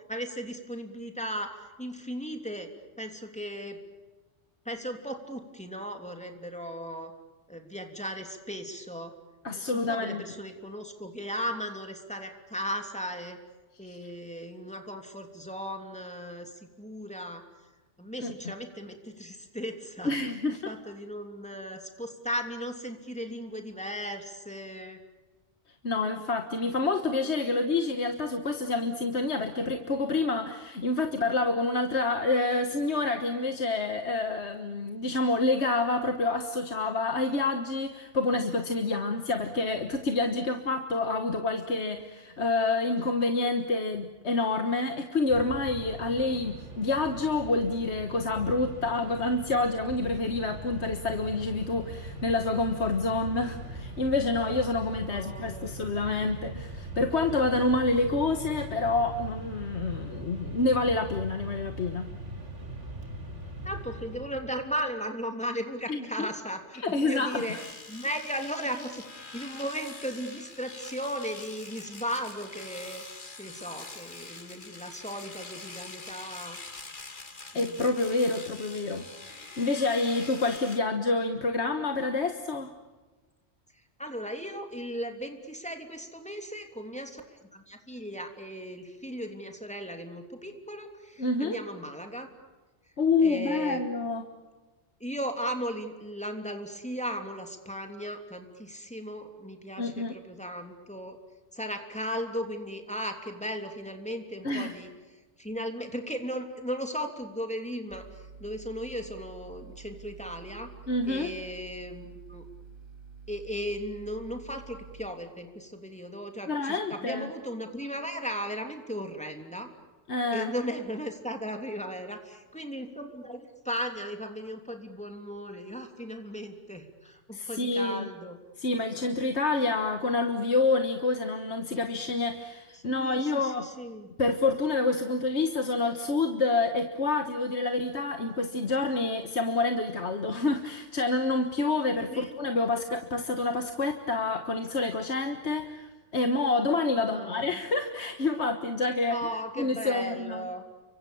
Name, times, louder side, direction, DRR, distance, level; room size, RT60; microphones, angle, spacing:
voice 1, 0.1-2.7 3.0-3.8 4.6-7.1 7.5-9.1 9.5-13.4 13.8-17.4 18.0-20.1 20.6-25.0 26.6-26.7 55.1-55.7 63.6-67.6 67.9-73.0 73.4-76.6 77.5-77.8 84.0-92.3 93.2-93.8 95.0-101.2 101.5-104.9 105.4-110.7 111.0-112.4 113.3-119.7 120.3-128.4 132.7-134.1 142.1-142.3 147.1-147.6 149.1-150.6, equal, 5° left, 4 dB, 3.2 m, -36 dB
voice 2, 9.4-10.2 13.9-14.0 18.2-18.3 20.0-20.7 25.8-62.1 65.9-66.3 66.8-67.6 77.5-82.7 91.2-91.6 93.0-94.2 99.8-100.1 104.4-104.7 110.9-111.3 116.5-117.3 120.1-120.5 127.3-128.1 128.6-133.7 134.2-149.3 149.6-150.5, left 3 dB, 65° left, 6 dB, 1.7 m, -28 dB
Mechanisms, 45.3-64.7, right 1 dB, 80° right, 4.0 m, -41 dB
Domestic sounds home sounds, 67.1-80.8, left 3 dB, 45° left, 2.1 m, -44 dB
sound 1, 107.9-115.1, right 6 dB, 45° right, 2.5 m, -48 dB
30.0 x 25.0 x 7.1 m, 1.2 s
omnidirectional pair, 1.2 m